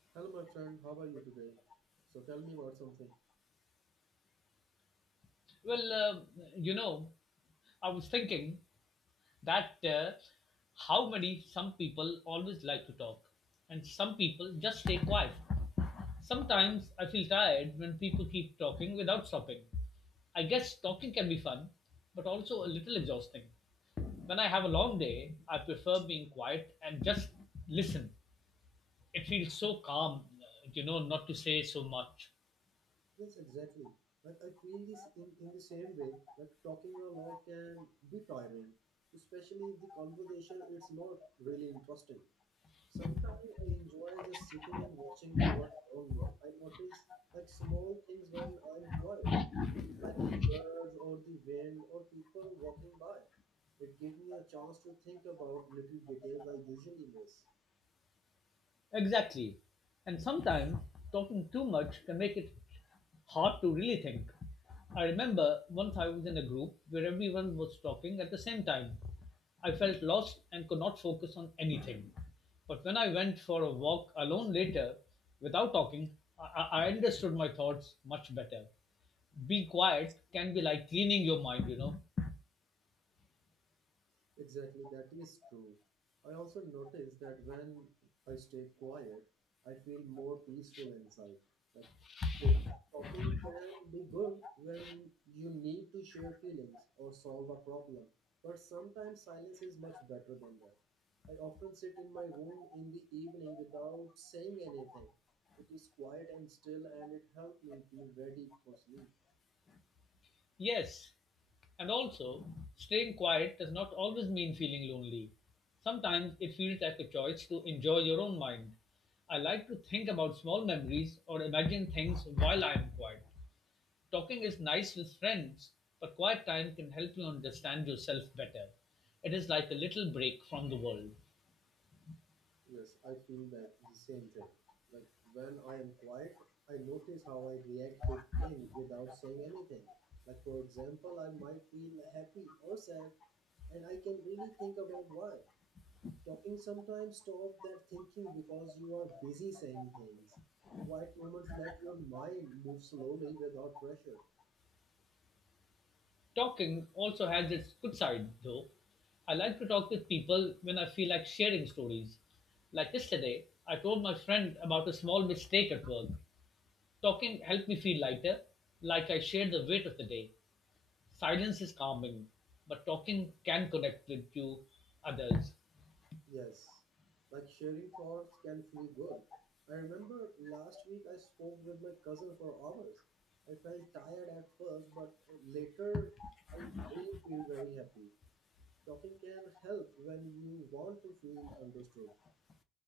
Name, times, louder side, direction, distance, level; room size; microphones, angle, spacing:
voice 1, 0.1-1.6 2.1-3.1 33.2-34.0 34.2-38.8 39.1-42.3 42.9-47.0 47.3-49.3 50.0-50.2 50.5-53.3 53.8-57.4 84.4-85.8 86.2-87.9 88.3-89.3 89.6-91.4 91.7-91.9 92.4-92.6 92.9-98.1 98.4-100.7 101.3-105.1 105.6-109.1 132.7-134.5 134.9-139.9 140.3-143.1 143.7-145.4 146.3-150.4 150.8-154.2 176.3-176.8 177.3-179.3 179.7-183.0 183.5-186.1 186.5-188.1 188.9-192.1, right 6 dB, 65° right, 0.4 m, -47 dB
voice 2, 5.6-7.1 7.8-8.6 9.4-10.3 10.8-13.2 13.7-19.6 20.3-21.7 22.1-23.5 24.0-28.1 29.1-32.3 34.9-35.1 37.2-37.4 39.9-40.0 42.9-43.4 44.7-45.8 46.2-46.3 47.7-47.8 48.4-48.5 48.9-50.5 54.6-54.7 58.9-59.5 60.1-60.8 61.1-62.5 63.3-64.2 64.9-69.0 69.6-72.1 72.7-75.0 75.4-76.1 76.4-78.7 79.4-82.3 92.0-92.8 93.0-93.5 94.8-94.9 103.5-103.6 110.6-111.1 111.8-115.3 115.9-118.7 119.3-123.2 124.1-125.7 126.0-128.7 129.2-131.1 132.1-132.2 138.0-138.5 146.0-146.1 150.7-150.9 151.5-151.7 152.2-152.3 156.4-158.6 159.3-162.2 162.7-166.2 167.0-168.4 168.8-170.3 171.2-172.3 172.7-174.6 175.0-175.5 186.2-186.3 186.6-186.9, left 5 dB, 30° left, 0.4 m, -36 dB
2.2 x 2.0 x 2.8 m
cardioid pair, 135°, 0 cm